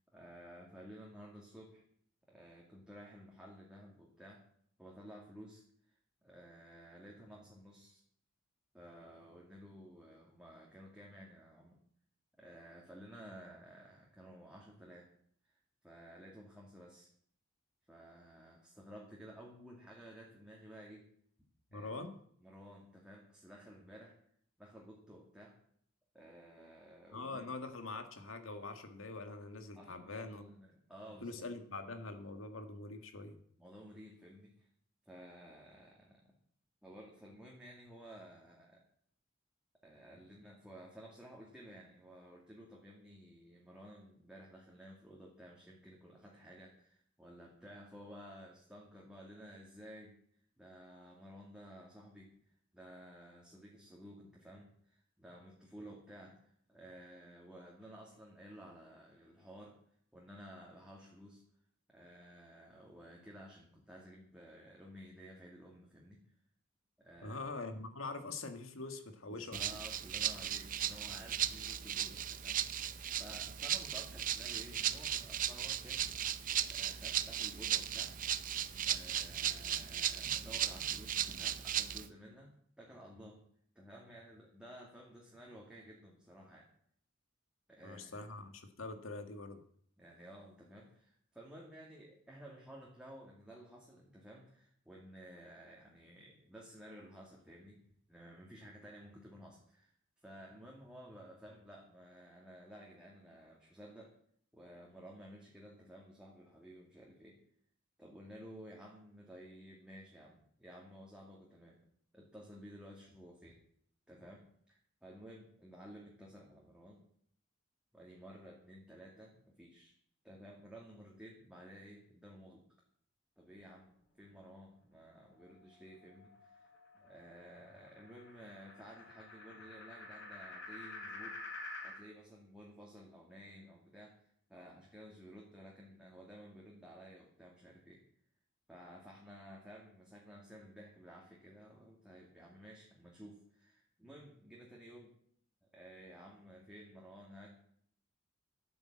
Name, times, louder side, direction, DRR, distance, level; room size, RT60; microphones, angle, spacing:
voice 1, 0.1-1.8 2.3-4.4 4.8-5.6 6.2-8.0 8.7-11.8 12.4-15.1 15.4-15.6 15.8-17.1 17.9-21.1 21.7-22.0 22.4-24.1 24.6-25.5 26.1-27.5 29.7-31.5 33.6-34.7 35.0-36.3 36.8-38.8 39.8-50.2 50.6-52.3 52.7-59.8 60.1-61.4 61.9-66.2 67.0-67.4 69.3-76.0 76.7-78.1 78.8-83.4 83.8-86.7 87.7-88.3 90.0-97.8 98.1-99.9 100.2-104.1 104.5-107.4 108.0-111.8 112.1-113.6 114.1-117.0 117.9-119.9 120.2-122.6 123.4-131.4 131.8-138.0 138.7-145.1 145.6-147.5, equal, 5° right, -3 dB, 2.4 m, -54 dB
voice 2, 21.7-22.2 27.1-30.5 31.2-33.4 67.2-69.7 87.8-89.6, left 3 dB, 90° left, 6 dB, 1.9 m, -44 dB
Rattle (instrument), 69.5-82.1, right 10 dB, 45° right, 0.6 m, -36 dB
sound 1, 125.3-132.0, left 2 dB, 65° left, 4.4 m, -49 dB
12.0 x 8.9 x 7.4 m, 0.63 s
head